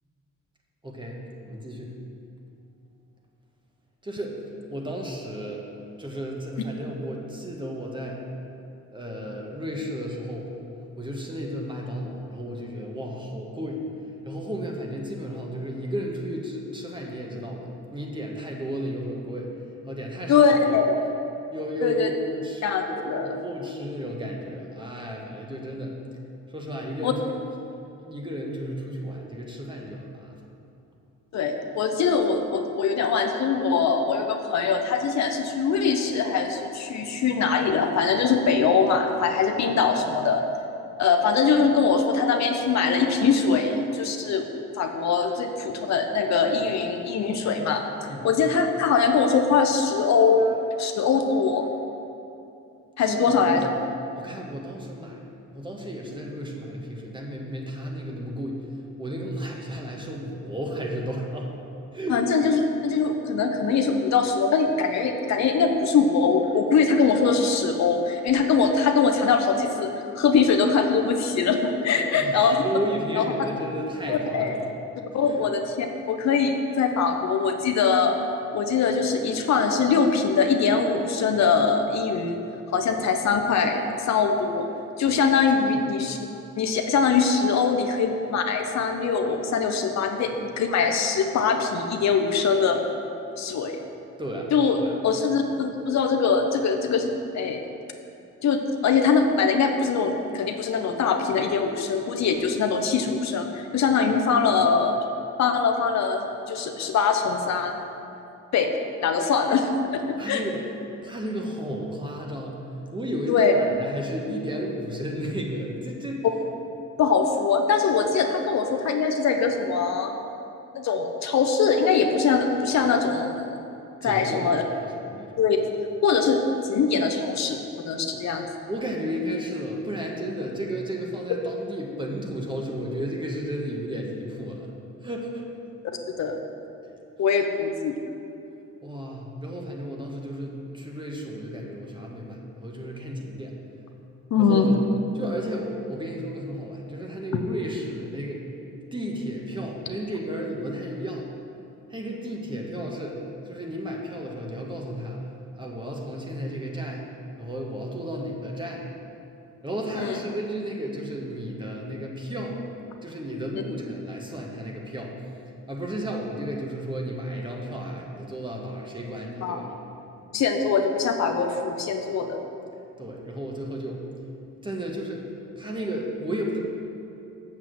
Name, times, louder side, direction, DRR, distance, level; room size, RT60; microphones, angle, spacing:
voice 1, 0.8-1.9 4.0-4.4 4.7-5.7 6.0-8.2 8.9-10.5 11.0-13.8 14.2-19.5 19.9-20.8 21.5-26.0 26.5-27.2 28.0-30.3 48.1-48.3 50.4-50.5 53.0-53.7 54.1-55.2 55.5-58.6 59.0-61.5 61.9-62.2 72.0-74.7 75.2-75.5 85.5-85.9 94.2-94.5 94.8-95.0 110.2-110.6 111.0-112.6 112.9-116.2 124.0-125.4 128.7-134.7 135.0-135.5 138.8-143.6 144.4-144.8 145.1-148.4 148.9-151.3 151.9-153.2 153.4-155.2 155.6-157.0 157.4-158.8 159.6-162.6 163.0-165.1 165.7-169.7 173.0-174.0 174.6-175.2 175.6-176.6, equal, 15° right, 0 dB, 1.6 m, -33 dB
voice 2, 20.3-21.0 21.8-22.1 22.6-23.4 27.0-27.1 31.3-40.4 41.0-44.5 44.8-51.7 53.0-53.7 62.1-72.6 73.1-73.5 74.0-74.5 75.1-78.2 78.5-82.4 82.7-84.7 85.0-86.2 86.6-92.8 93.4-93.8 94.5-94.8 95.0-97.6 98.4-105.0 105.4-107.8 108.5-108.7 109.0-110.4 113.3-113.5 117.0-120.1 120.7-123.6 124.0-124.6 125.4-127.6 127.8-128.5 136.2-136.4 137.2-138.0 144.3-144.7 160.0-160.2 169.4-169.6 170.3-172.4, left 5 dB, 65° left, 5 dB, 0.8 m, -22 dB
7.5 x 6.2 x 7.7 m, 2.7 s
cardioid pair, 90°, 30 cm